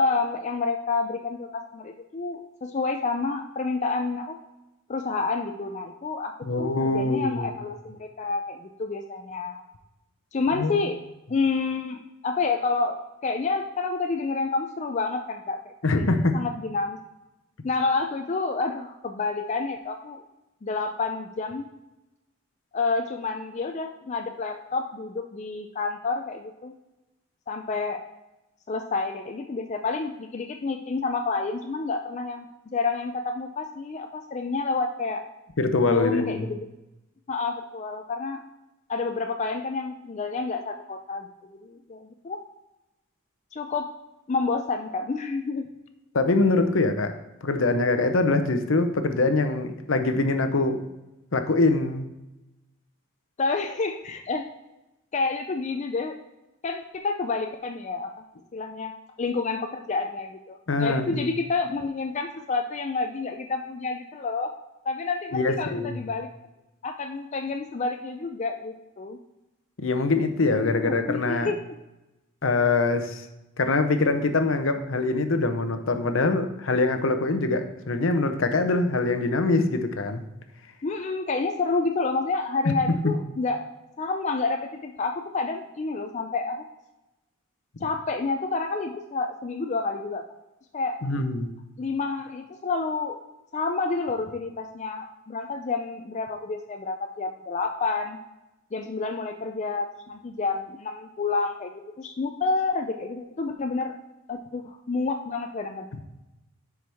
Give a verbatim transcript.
um, yang mereka berikan ke customer itu tuh sesuai sama permintaan apa perusahaan gitu. Nah itu aku tuh kerjanya yang evaluasi mereka kayak gitu biasanya. Cuman hmm. sih hmm, apa ya kalau kayaknya kan aku tadi dengerin kamu seru banget kan Kak, kayak sangat dinamis. Nah kalau aku itu aduh kebalikannya, aku delapan jam uh, cuman dia udah ngadep laptop duduk di kantor kayak gitu sampai selesai kayak gitu. Biasanya paling dikit-dikit meeting sama klien, cuman nggak pernah yang jarang yang tatap muka sih, apa seringnya lewat kayak virtual gitu kayak gitu. Nah, virtual karena ada beberapa klien kan yang tinggalnya nggak satu kota gitu, jadi ya gitu cukup membosankan. Tapi menurutku ya Kak, pekerjaannya Kakak itu adalah justru pekerjaan yang lagi pingin aku lakuin. Tapi eh kayaknya tuh gini deh, kan kita kebalikan ya apa istilahnya lingkungan pekerjaannya gitu. Ah. Nah itu jadi kita menginginkan sesuatu yang lagi nggak kita punya gitu loh. Tapi nanti nanti yes, kalau kita dibalik akan pengen sebaliknya juga gitu. Iya mungkin itu ya gara-gara karena uh, karena pikiran kita menganggap hal ini tuh udah monoton, padahal hal yang aku lakuin juga sebenarnya menurut Kakak adalah hal yang dinamis gitu kan. Hmm, kayaknya seru gitu loh, maksudnya hari-hari tuh nggak sama, nggak repetitif. Aku tuh kadang ini loh sampai apa capeknya tuh karena kan itu seminggu dua kali juga, terus kayak hmm. lima hari itu selalu sama gitu loh rutinitasnya. Berangkat jam berapa, aku biasanya berangkat jam delapan, jam sembilan mulai kerja, terus nanti jam enam pulang kayak gitu, terus muter aja kayak gitu. Itu benar-benar aduh muak banget kadang-kadang.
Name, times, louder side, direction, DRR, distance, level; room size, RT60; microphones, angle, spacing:
voice 1, 0.0-4.4 4.9-9.6 10.3-11.0 11.3-13.0 13.2-16.1 16.3-17.0 17.6-20.2 20.6-21.7 22.7-26.7 27.5-28.0 28.7-32.5 32.7-35.2 35.8-36.7 37.3-38.4 38.9-41.3 41.6-42.4 43.5-43.9 44.3-45.7 53.4-54.5 55.1-56.2 56.6-58.1 58.5-58.9 59.2-64.5 64.9-66.3 66.8-69.2 70.6-71.6 80.8-83.7 84.0-86.6 87.8-90.2 90.7-91.0 91.8-93.2 93.5-98.2 98.7-103.9 104.3-105.9, left 4 dB, 35° left, 4 dB, 0.4 m, -29 dB
voice 2, 6.4-7.5 10.5-10.7 15.8-16.4 35.6-36.5 46.1-47.1 47.4-50.8 51.3-52.1 60.7-61.3 65.3-66.0 69.8-71.5 72.4-73.3 73.6-80.2 82.6-82.8 91.0-91.5, left 3 dB, 65° left, 8 dB, 0.7 m, -23 dB
10.5 x 4.7 x 3.4 m, 0.97 s
head